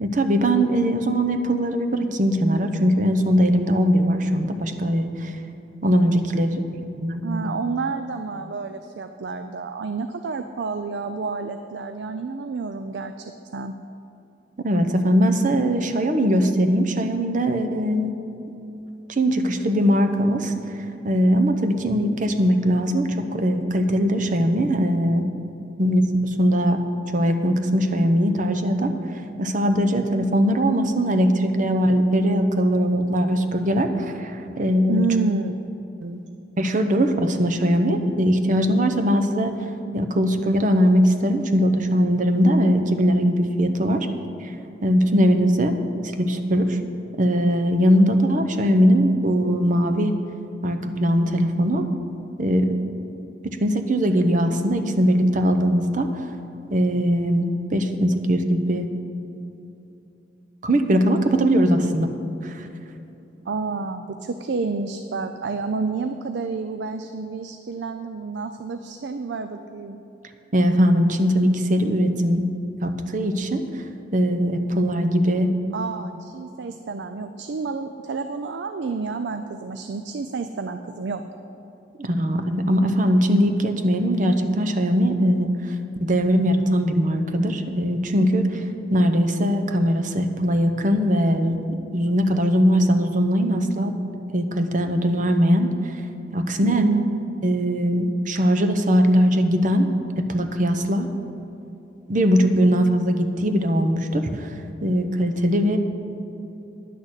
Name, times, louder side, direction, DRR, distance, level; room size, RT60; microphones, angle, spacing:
voice 1, 0.0-5.3 5.8-6.6 7.0-7.5 14.6-18.2 19.1-20.5 21.0-25.3 25.8-26.8 27.1-28.9 29.4-35.0 36.6-39.5 39.9-44.1 44.4-44.5 44.8-45.7 46.2-46.8 47.2-50.1 50.6-51.9 52.4-52.8 53.4-56.3 56.7-58.9 60.6-62.1 62.4-62.7 70.5-72.4 72.8-73.8 74.1-75.5 82.0-85.8 86.0-88.6 88.9-91.6 91.9-93.9 94.3-96.0 96.3-96.8 97.4-99.9 100.2-101.1 102.1-105.8, equal, 50° right, 7 dB, 0.8 m, -20 dB
voice 2, 7.2-13.7 34.9-35.5 36.0-36.2 63.5-70.0 75.7-81.2 96.6-97.2, right 4 dB, 75° right, 8 dB, 0.4 m, -29 dB
10.0 x 6.4 x 8.1 m, 2.9 s
head